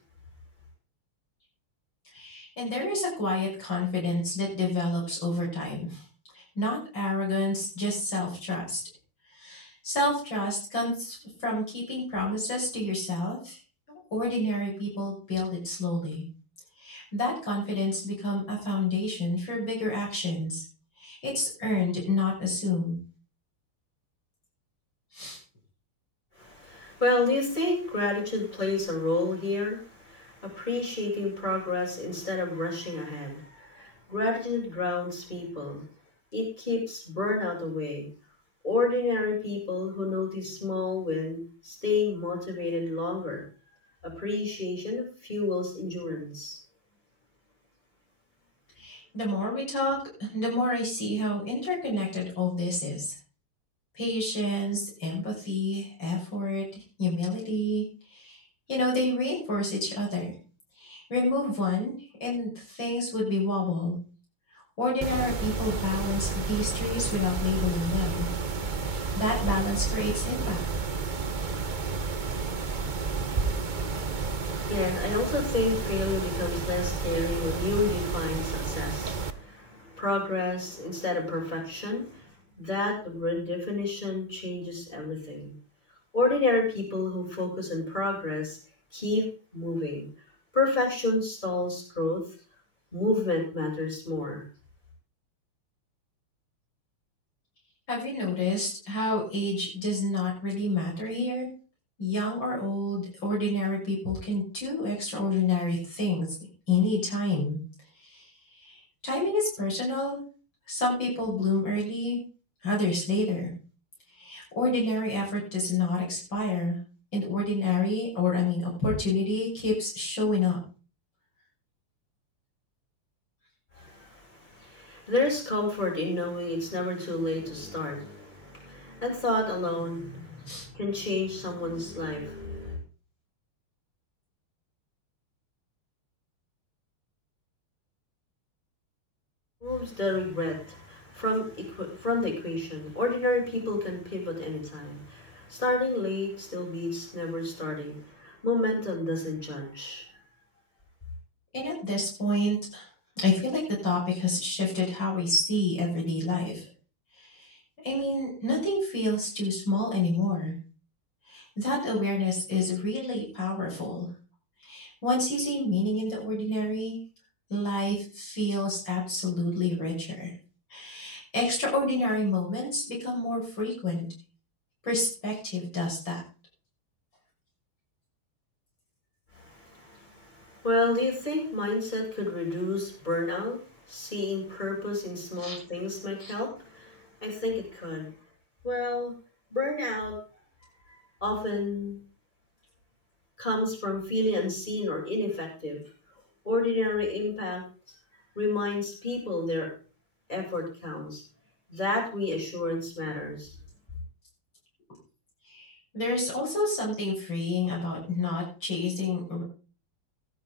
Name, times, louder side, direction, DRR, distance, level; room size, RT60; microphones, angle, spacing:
voice 1, 2.1-6.0 6.3-8.8 9.3-11.2 11.4-13.6 13.9-16.2 16.8-20.6 21.0-23.0 25.1-25.4 48.8-53.1 54.0-57.8 58.1-58.4 58.7-60.3 60.8-61.9 62.2-64.0 64.5-68.3 68.9-70.6 97.9-101.5 102.0-106.3 106.7-107.6 108.0-110.2 110.7-112.2 112.6-113.5 114.2-116.8 117.1-120.6 130.5-130.7 151.5-152.9 153.2-156.7 157.2-157.6 157.8-160.6 161.3-164.1 164.6-167.0 167.5-170.3 170.7-174.1 174.8-176.2 185.4-185.6 186.2-186.3 205.5-209.4, left 2 dB, 60° left, -4 dB, 7.3 m, -29 dB
voice 2, 26.4-35.8 36.3-38.1 38.6-43.4 44.0-46.6 73.0-82.3 82.6-85.5 86.1-88.6 88.9-89.2 89.5-90.1 90.5-92.2 92.9-94.4 123.7-132.8 139.6-150.0 179.3-183.6 183.9-188.1 188.6-189.1 189.5-190.1 191.2-192.0 193.4-195.8 196.4-197.6 198.3-199.7 200.3-201.2 201.7-203.5, left 2 dB, 20° left, -2 dB, 8.1 m, -30 dB
Mechanisms, 65.0-79.3, right 4 dB, 50° right, 0.5 m, -31 dB
17.5 x 12.0 x 3.9 m, 0.36 s
omnidirectional pair, 2.4 m